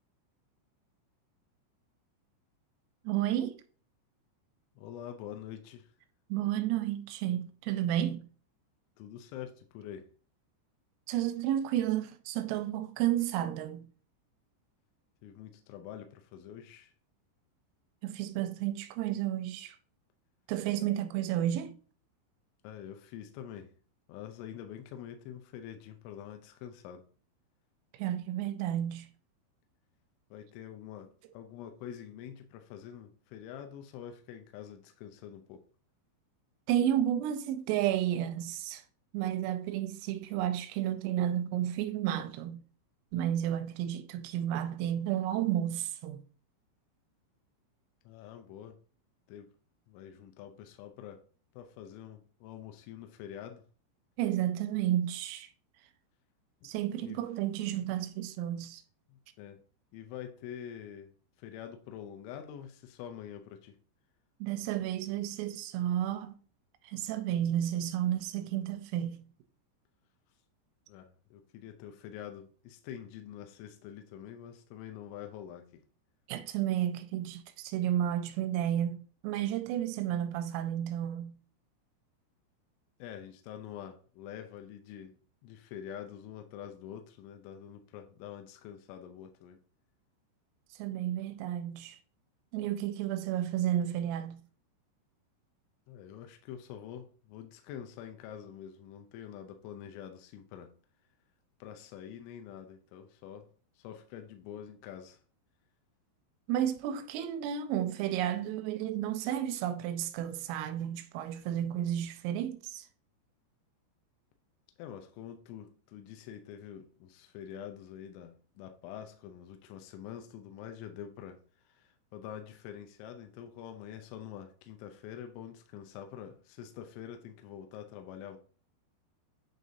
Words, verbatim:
Oi, Olá, boa noite. boa noite. Tudo bem? Tudo certo e por aí? Tudo tranquilo, só tô um pouco cansada. Teve muito trabalho para fazer hoje? Eu fiz bastante coisa hoje. Tu fez muita coisa hoje? Ah, eu fiz também. Mas ainda bem que amanhã tem um feriadinho para dar uma descansada. Pior que é verdade. Vai ter uma, alguma coisa em mente para fazer no feriado ou só vai ficar em casa descansando um pouco? Tem algumas ideias, mas a princípio eu acho que não tem nada confirmado. Mas eu acredito que vai ter um almoço. Ah, boa. Tem- Vai juntar o pessoal para para fazer um, um almocinho no feriado. Exatamente. Sempre E, importante juntar as pessoas. é, e vai ter feriado prolongado ou vai ser só amanhã para ti? Dessa vez vai ser só. Essa vez vai ser só nessa quinta-feira. Ah, eu queria ter o feriado estendido na sexta ali também, mas também não vai rolar aqui. Eu também acredito que seria uma ótima ideia. Mas já teve semana passada, então. É, a gente tá numa leva ali de, de feriados um atrás do outro, né? Dá dando pra dar uma descansada boa também. Isso é bem verdade. E o que que você vai fazer no feriado? É, eu acho que eu só vou, vou descansar em casa mesmo. Não tenho nada planejado assim para para sair nem nada. Então só só ficar de boas em casa. Mas por que não? O feriado, ele não serve só para descansar, a gente pode fazer coisas diferentes. É, mas como tu, tu disse aí, teve os feriados aí da, da Páscoa nas últimas semanas, tudo mais, já deu para para dar uma diferenciada. Então, como amanhã é só numa quinta-feira, é bom descansar para sexta-feira tem que voltar a trabalhar.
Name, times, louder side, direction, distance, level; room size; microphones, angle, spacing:
voice 1, 3.0-3.6 6.3-8.3 11.1-13.9 18.0-19.8 20.5-21.8 28.0-29.1 36.7-38.8 39.1-42.6 43.1-46.2 54.2-55.5 56.6-58.8 64.4-66.4 66.8-69.3 76.3-81.4 90.8-92.0 92.5-94.5 106.5-112.9, right 11 dB, 90° right, 3.2 m, -32 dB
voice 2, 4.8-5.9 9.0-10.1 15.2-16.9 22.6-23.7 24.1-27.0 30.3-35.6 48.1-48.8 49.3-49.5 49.9-51.2 51.5-53.6 56.6-56.7 57.0-57.2 59.1-59.6 59.9-63.8 70.9-75.8 83.0-89.6 95.9-100.7 101.6-103.5 103.8-105.2 114.8-128.4, left 9 dB, 80° left, 2.9 m, -46 dB
9.3 x 3.9 x 2.6 m
omnidirectional pair, 5.8 m